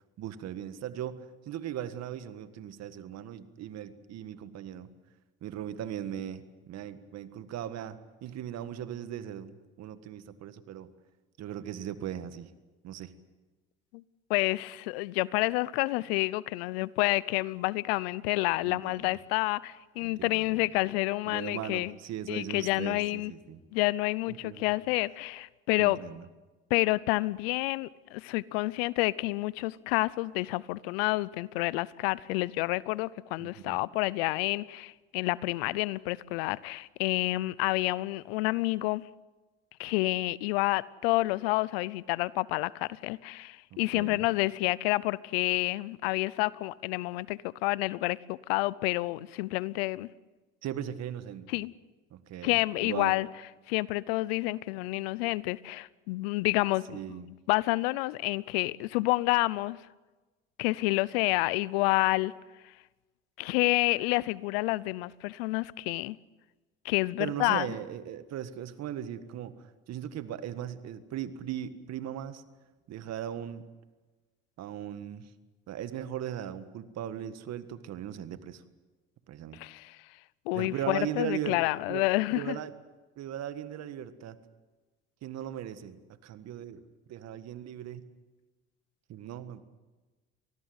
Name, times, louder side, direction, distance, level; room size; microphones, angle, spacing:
voice 1, 0.2-4.9 5.4-10.9 11.4-12.5 12.8-13.1 18.6-19.2 20.0-20.6 21.2-23.6 24.3-24.7 25.8-26.3 33.4-33.8 43.7-44.2 50.6-51.6 52.1-53.2 56.9-57.3 67.2-72.4 72.9-73.6 74.6-75.3 75.7-78.6 79.3-79.6 80.5-81.6 81.9-82.7 83.2-84.4 85.2-86.8 87.1-88.0 89.1-89.6, right 10 dB, 60° right, 1.7 m, -38 dB
voice 2, 14.3-21.9 22.3-23.3 23.7-26.0 26.7-39.0 39.8-50.1 51.5-51.7 52.4-53.3 53.7-57.0 57.5-59.8 60.6-62.3 63.4-66.2 66.8-67.7 79.5-80.0 80.5-82.5, left 21 dB, 80° left, 0.7 m, -29 dB
24.5 x 19.5 x 8.0 m
hypercardioid pair, 70°, 30 cm